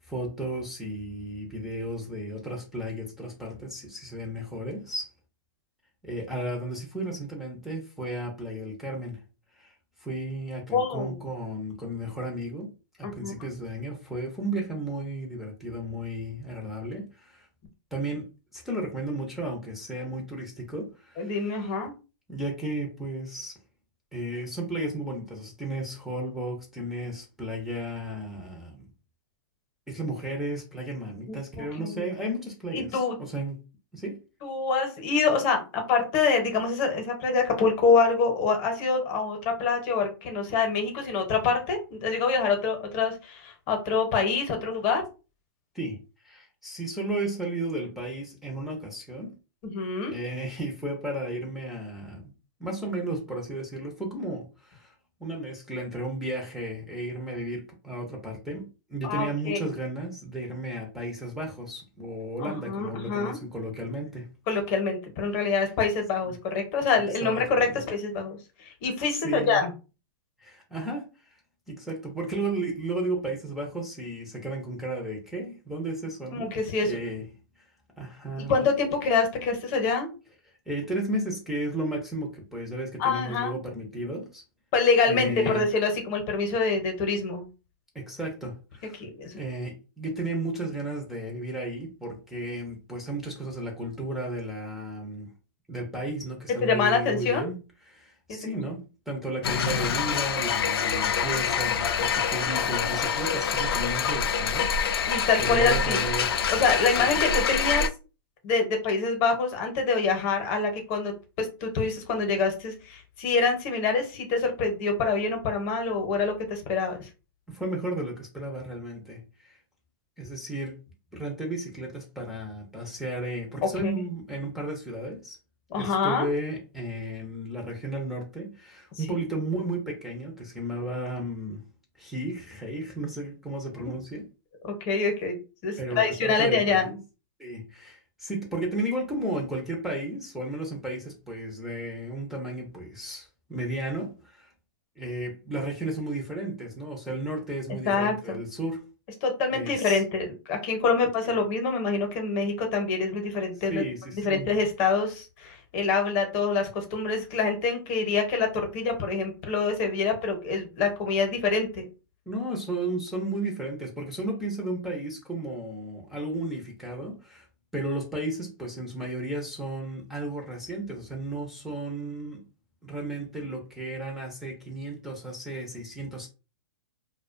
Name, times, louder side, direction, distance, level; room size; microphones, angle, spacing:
voice 1, 0.1-5.1 6.0-9.2 9.6-9.7 10.0-12.7 13.0-17.5 17.9-21.7 22.3-23.5 24.1-28.9 29.9-32.9 33.2-33.6 33.9-34.2 45.7-49.3 50.1-52.3 52.6-54.9 55.2-64.3 65.4-65.6 66.3-66.4 66.9-67.7 69.2-69.6 70.4-71.1 71.7-76.6 76.8-77.2 78.0-78.5 80.7-84.4 85.1-85.6 87.9-89.0 89.3-95.3 95.7-97.6 97.9-105.1 105.4-106.3 107.0-107.2 117.5-119.6 120.2-120.7 121.1-125.4 125.8-131.6 132.0-134.2 135.8-137.0 137.4-144.5 145.0-148.8 149.5-150.0 151.2-151.3 153.7-154.5 162.3-167.5 167.7-172.4 172.8-176.3, right 1 dB, ahead, 0.5 m, -34 dB
voice 2, 10.7-11.1 13.0-13.4 21.2-21.9 31.3-32.1 32.7-33.2 34.4-45.0 49.6-50.1 59.0-59.7 62.4-63.5 64.5-69.7 76.3-76.9 78.5-80.1 83.0-83.6 84.7-87.5 88.9-89.4 96.5-97.5 98.3-98.5 105.1-106.0 106.5-107.9 108.4-117.1 123.6-123.9 125.7-126.3 134.6-136.9 147.8-148.4 149.2-153.8 154.2-161.9, left 4 dB, 35° left, 0.8 m, -26 dB
sound 1, 99.4-107.9, left 6 dB, 80° left, 0.4 m, -26 dB
2.3 x 2.2 x 2.4 m
hypercardioid pair, 140°, 13 cm